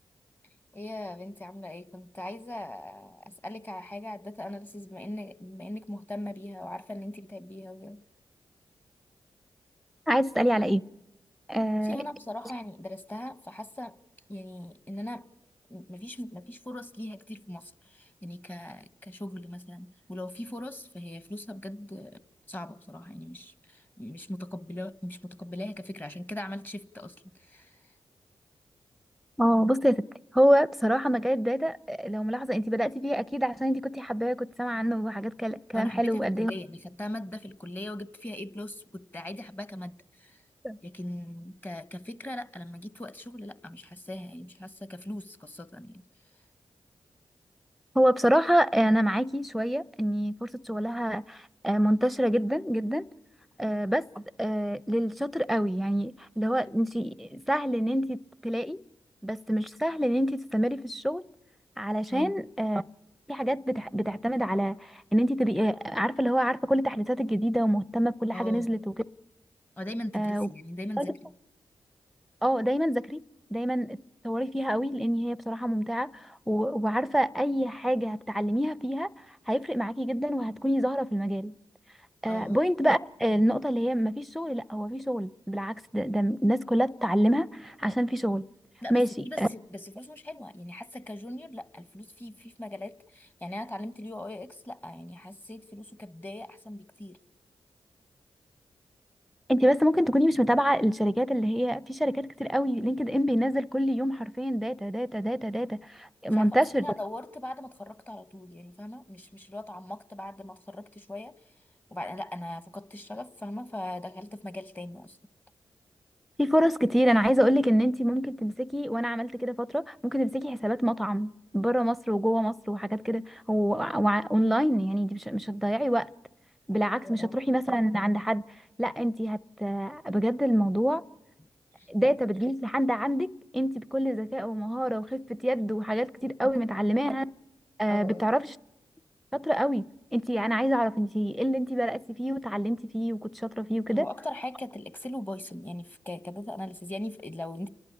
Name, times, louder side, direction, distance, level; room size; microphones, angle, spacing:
voice 1, 0.7-8.0 11.8-13.9 14.3-15.3 15.7-22.2 22.5-27.9 35.7-40.4 40.8-46.0 62.1-62.3 68.3-68.8 69.8-71.3 82.2-82.6 88.8-97.2 106.2-111.4 111.9-115.2 127.0-127.3 131.8-131.9 136.5-136.8 137.9-138.2 143.9-147.7, left 1 dB, 20° left, 1.2 m, -40 dB
voice 2, 10.1-10.9 11.5-12.0 29.4-30.0 30.3-36.5 40.6-40.8 47.9-53.0 53.6-58.8 59.2-61.2 61.8-62.8 63.3-68.9 70.1-70.5 71.0-71.1 72.4-73.2 73.5-74.0 74.2-79.1 79.5-81.5 82.2-88.4 88.9-89.1 89.4-89.5 99.5-106.8 116.4-126.1 126.7-128.4 128.8-131.0 131.9-137.3 137.8-138.4 139.3-144.1, equal, ahead, 0.7 m, -26 dB
29.0 x 11.5 x 10.0 m
supercardioid pair, 40°, 9 cm